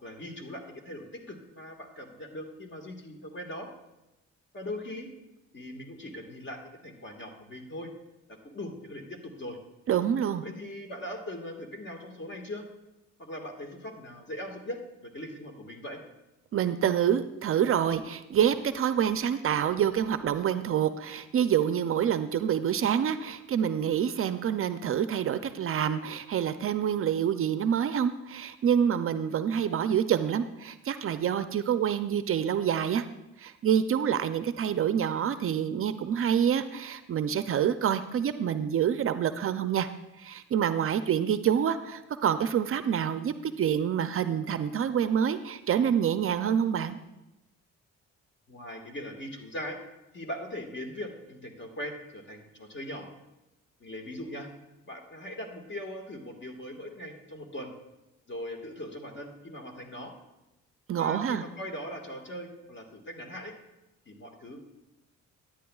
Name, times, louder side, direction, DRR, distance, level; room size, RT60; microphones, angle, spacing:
voice 1, 0.0-3.7 4.5-5.1 5.5-7.9 8.4-9.6 10.4-12.6 13.2-16.0 48.5-49.8 50.1-53.1 53.8-54.5 54.8-57.7 58.3-60.1 61.0-63.5 64.0-64.6, left 1 dB, 40° left, 3 dB, 1.7 m, -40 dB
voice 2, 9.9-10.4 16.5-33.1 33.4-39.9 40.2-47.0 60.9-61.4, right 8 dB, 45° right, 11 dB, 0.5 m, -27 dB
13.0 x 9.5 x 2.3 m, 0.96 s
cardioid pair, 90°, 30 cm